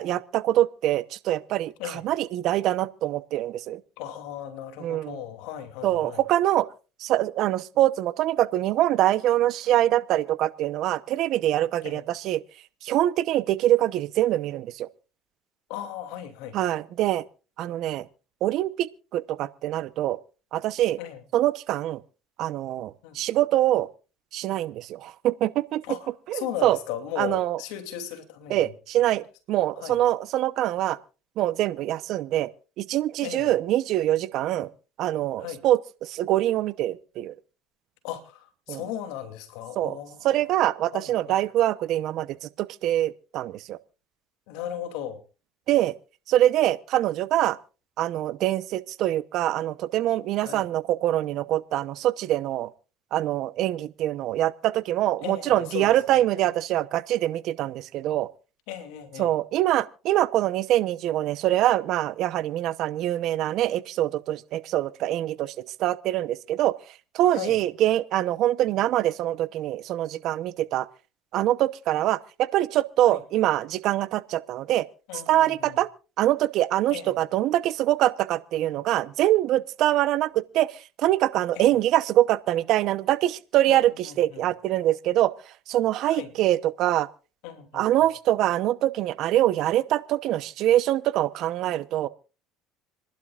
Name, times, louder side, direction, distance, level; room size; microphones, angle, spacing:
voice 1, 0.0-3.8 4.8-5.2 5.8-6.7 7.0-12.4 12.8-14.9 16.5-17.2 17.6-18.1 18.4-20.2 20.5-21.0 21.3-22.0 22.4-23.9 24.3-25.8 26.3-26.8 27.2-27.6 28.5-31.0 31.4-32.5 32.8-34.7 35.0-37.3 38.7-38.8 39.8-40.0 40.2-42.5 42.8-43.8 45.7-45.9 46.3-47.6 48.0-52.7 53.1-58.3 59.2-65.5 65.8-66.7 67.1-70.9 71.3-74.9 75.3-75.9 76.2-85.3 85.7-87.1 87.7-92.1, right 13 dB, 65° right, 0.8 m, -24 dB
voice 2, 4.0-6.2 11.8-12.1 15.7-16.6 21.0-21.2 23.0-23.2 25.8-28.7 29.7-30.0 33.2-33.5 34.6-34.7 35.4-35.6 38.0-40.4 40.9-41.4 44.5-45.2 50.4-50.6 55.2-56.5 58.7-59.3 67.2-67.6 68.7-68.8 73.0-73.2 75.1-75.8 76.9-77.2 81.5-81.8 83.6-84.4 86.0-86.3 87.4-87.9, left 10 dB, 80° left, 2.6 m, -37 dB
28.5 x 11.5 x 2.4 m
supercardioid pair, 90°, 0 cm